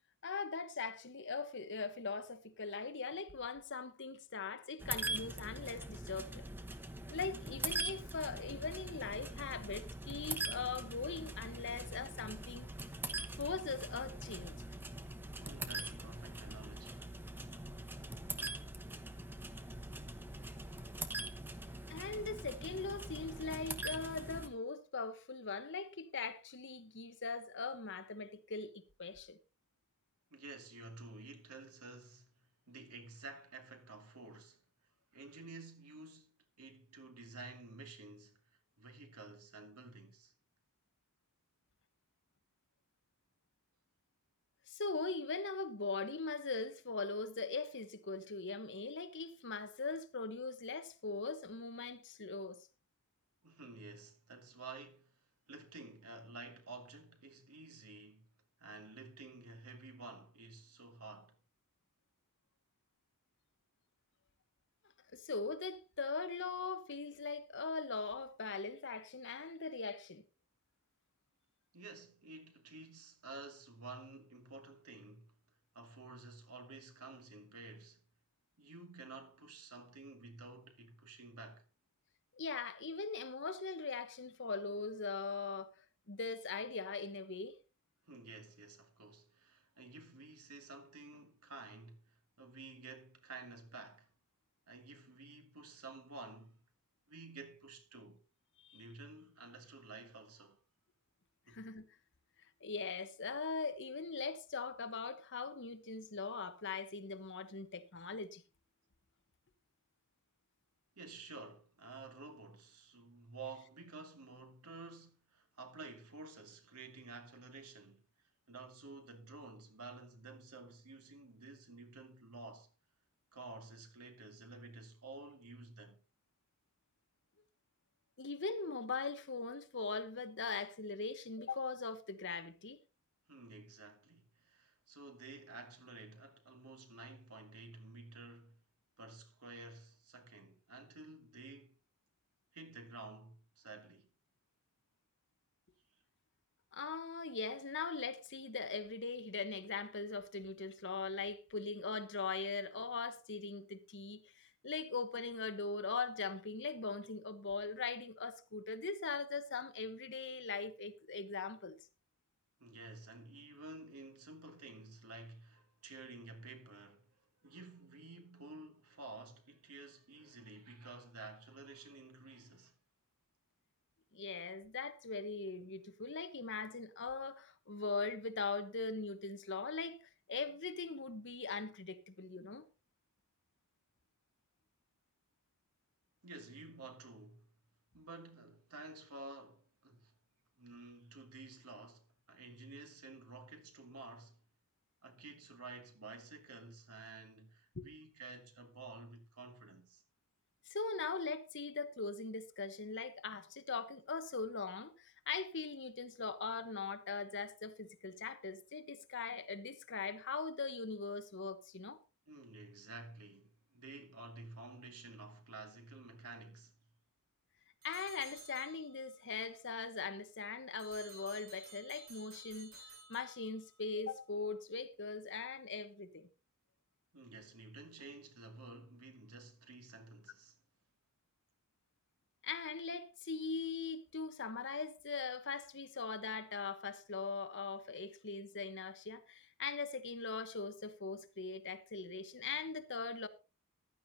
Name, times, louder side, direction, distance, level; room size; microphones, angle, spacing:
voice 1, 0.2-6.5 7.1-12.7 13.3-14.6 21.9-29.4 44.7-52.7 65.1-70.2 82.3-85.7 86.1-87.5 98.6-98.8 101.5-101.9 102.6-108.4 128.2-132.8 146.7-161.8 174.1-180.0 180.3-182.6 197.7-197.9 200.7-212.0 217.8-222.7 223.1-226.3 232.4-243.3, left 4 dB, 55° left, 1.1 m, -40 dB
sound 1, 4.8-24.5, right 2 dB, 10° right, 1.0 m, -43 dB
voice 2, 15.4-17.0 30.3-34.6 35.1-38.4 38.8-40.3 53.4-55.1 55.5-58.3 58.6-61.4 71.7-75.3 75.7-78.0 78.6-81.6 88.1-94.1 94.7-96.6 97.1-98.2 98.7-100.6 101.5-101.6 111.0-118.1 118.5-122.7 123.3-126.0 133.3-138.6 139.0-141.8 142.5-144.1 162.6-167.2 167.4-172.7 186.2-187.4 187.9-190.1 190.6-194.4 195.0-200.0 212.3-216.7 227.1-230.6, right 3 dB, 85° right, 2.5 m, -52 dB
sound 2, 217.8-219.2 220.8-223.8, right 2 dB, 70° right, 7.3 m, -55 dB
15.0 x 12.0 x 2.8 m
head